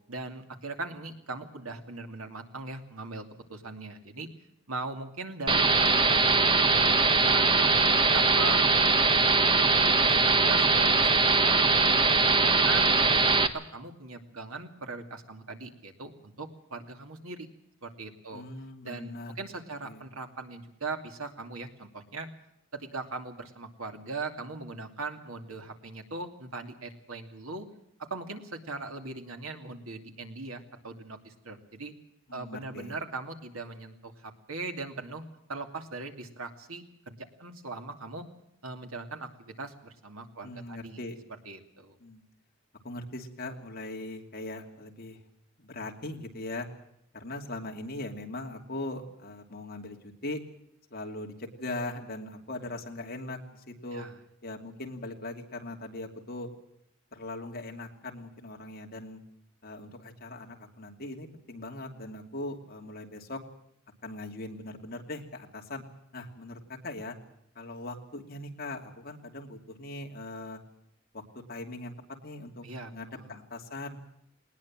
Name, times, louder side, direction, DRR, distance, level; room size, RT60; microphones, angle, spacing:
voice 1, 0.1-3.2 3.5-4.3 4.7-9.3 9.7-13.2 13.5-17.5 17.8-18.4 18.8-19.1 19.4-22.3 22.7-27.7 28.1-31.9 32.3-38.2 38.6-41.0 41.5-42.0 53.9-54.1 72.6-73.4, right 3 dB, 80° right, 5 dB, 2.7 m, -40 dB
sound 1, 5.5-13.5, right 3 dB, 25° right, 1.2 m, -22 dB
voice 2, 18.3-19.4 19.8-20.1 32.3-32.9 40.4-41.2 42.0-42.2 42.8-45.2 45.6-46.7 47.1-50.4 50.9-54.0 54.4-56.5 57.1-59.2 59.6-63.4 64.0-65.8 66.1-67.2 67.5-70.6 71.1-71.2 71.5-71.9 72.2-74.0, left 2 dB, 45° left, 2 dB, 2.8 m, -40 dB
20.0 x 19.5 x 7.5 m, 0.78 s
head